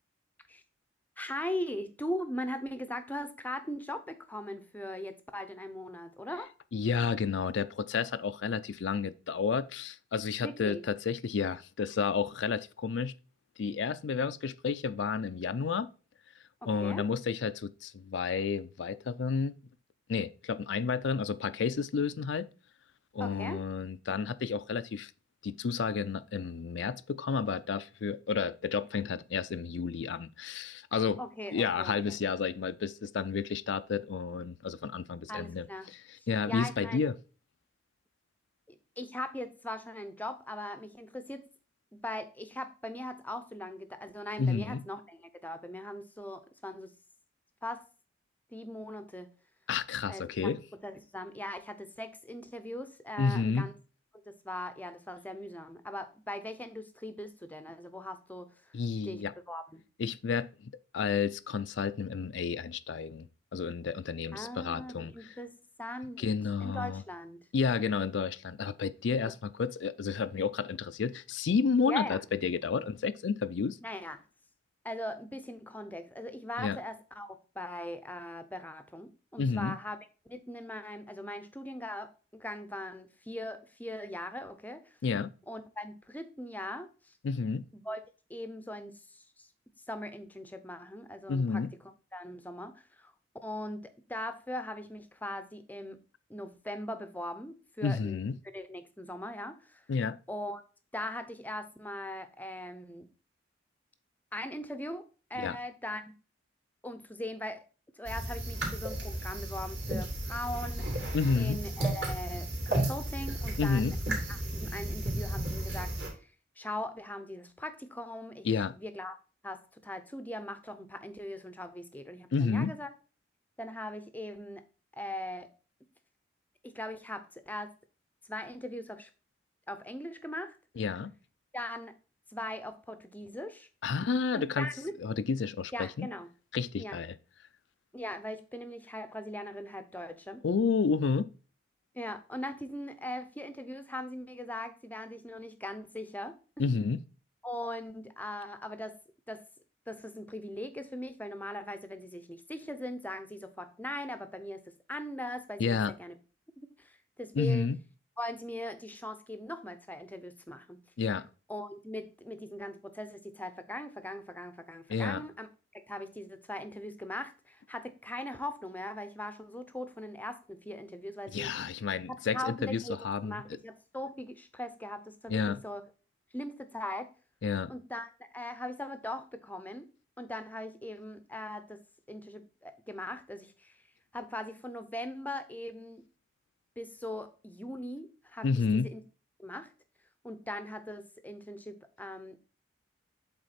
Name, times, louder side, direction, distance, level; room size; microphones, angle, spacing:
voice 1, 1.2-6.5 10.4-10.8 16.8-17.0 23.2-23.6 31.2-32.1 35.3-35.9 36.2-37.0 39.0-41.4 41.9-46.9 47.6-47.9 48.5-49.3 50.1-50.5 50.8-53.7 54.3-58.5 59.0-59.8 64.3-67.4 71.8-72.2 73.8-74.2 74.8-80.0 80.3-85.0 85.5-87.1 87.7-88.0 88.3-89.5 89.9-91.6 92.1-93.1 93.4-96.0 96.3-98.2 98.5-99.8 100.3-100.6 100.9-103.1 104.3-105.0 105.3-106.1 106.8-107.6 107.9-110.9 111.4-114.0 114.3-116.2 116.6-119.2 119.4-122.9 123.6-124.6 125.0-125.5 126.6-127.7 128.3-129.1 129.7-130.5 131.5-131.9 132.3-133.7 134.3-134.9 135.7-136.3 136.8-137.0 137.9-140.4 141.9-146.7 147.4-149.0 149.3-149.4 149.9-154.6 154.9-156.1 156.6-157.7 158.2-160.8 161.5-165.5 165.7-171.5 172.1-173.0 173.2-175.8 176.3-177.1 177.7-179.9 180.2-181.8 182.1-183.8 184.1-186.0 186.8-188.5 188.7-189.0 189.4-189.7 190.2-192.4, left 1 dB, 10° left, 0.6 m, -40 dB
voice 2, 6.7-13.1 13.6-15.9 16.7-19.5 20.1-22.5 23.1-25.1 25.4-31.2 31.5-36.0 36.3-37.1 44.4-44.8 49.7-50.6 53.2-53.7 58.7-59.3 60.0-65.1 66.2-67.0 67.5-73.8 76.6-76.8 79.4-79.8 85.0-85.3 87.2-87.7 91.3-91.7 97.8-98.3 99.9-100.2 105.4-105.6 111.1-111.6 113.6-114.0 118.4-118.7 122.3-122.7 130.8-131.1 133.8-134.7 135.0-136.1 136.5-137.1 140.4-141.3 146.6-147.0 155.6-155.9 157.3-157.8 161.0-161.3 164.9-165.2 171.3-173.4 175.3-175.6 177.4-177.7 188.4-188.9, left 5 dB, 75° left, 0.4 m, -31 dB
sound 1, 108.1-116.1, right 1 dB, 60° right, 2.7 m, -34 dB
7.8 x 4.0 x 4.2 m
head